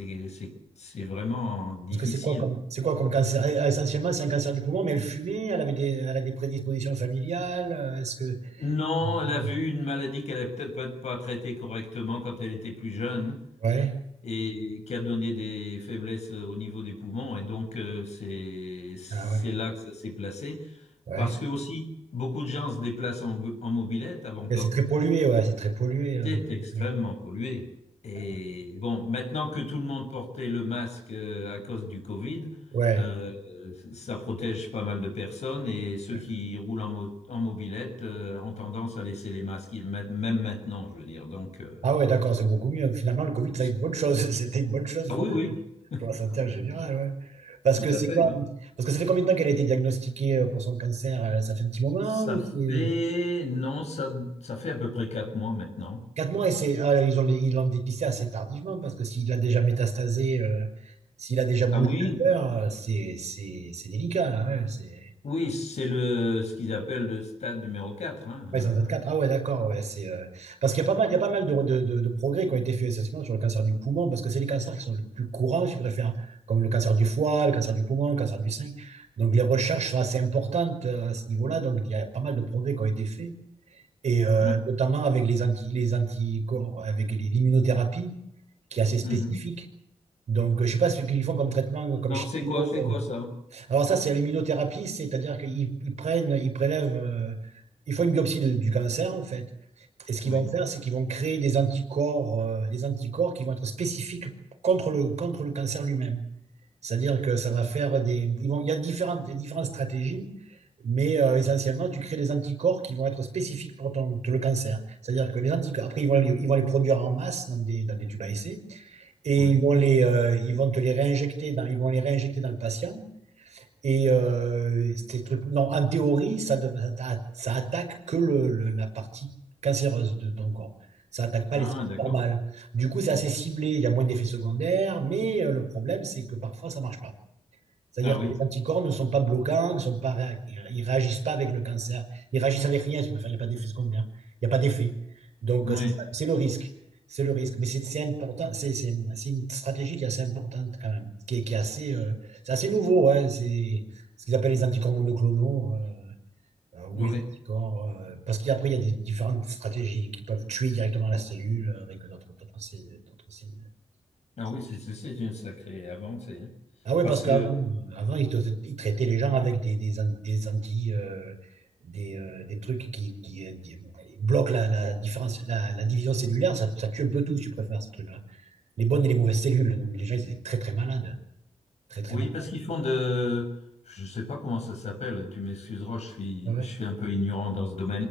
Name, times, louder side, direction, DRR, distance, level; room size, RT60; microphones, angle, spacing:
voice 1, 0.0-2.5 8.6-13.4 14.2-20.7 21.2-21.8 22.1-24.7 26.2-27.7 28.0-32.5 32.9-41.8 45.1-45.6 45.9-46.0 47.8-48.3 52.1-52.4 52.7-56.0 61.7-62.2 65.2-69.0 84.4-84.5 89.0-89.4 92.1-93.3 100.2-100.5 119.4-119.6 131.5-132.2 138.0-138.3 145.6-146.0 156.9-157.2 164.4-166.5 167.0-167.5 182.1-183.5 183.9-188.1, left 3 dB, 75° left, 6 dB, 7.2 m, -32 dB
voice 2, 1.9-8.6 9.3-9.5 13.6-14.0 19.1-19.5 21.1-21.3 24.5-26.3 26.7-26.8 32.7-33.1 36.1-36.2 41.8-45.2 46.0-48.5 48.8-52.9 56.2-65.1 68.5-83.4 83.7-88.2 88.7-89.6 90.3-92.9 93.7-97.6 97.9-99.4 99.8-104.3 104.6-106.2 106.8-123.1 123.4-129.3 129.6-130.7 131.1-137.1 137.9-144.0 144.4-145.8 146.1-146.7 147.1-156.1 156.7-157.1 157.5-162.2 162.5-163.0 163.3-163.7 166.8-171.3 171.8-181.1 181.9-182.2 186.5-186.7, right 5 dB, 80° right, 5 dB, 5.9 m, -27 dB
26.0 x 19.5 x 8.5 m, 0.80 s
cardioid pair, 75°, 12 cm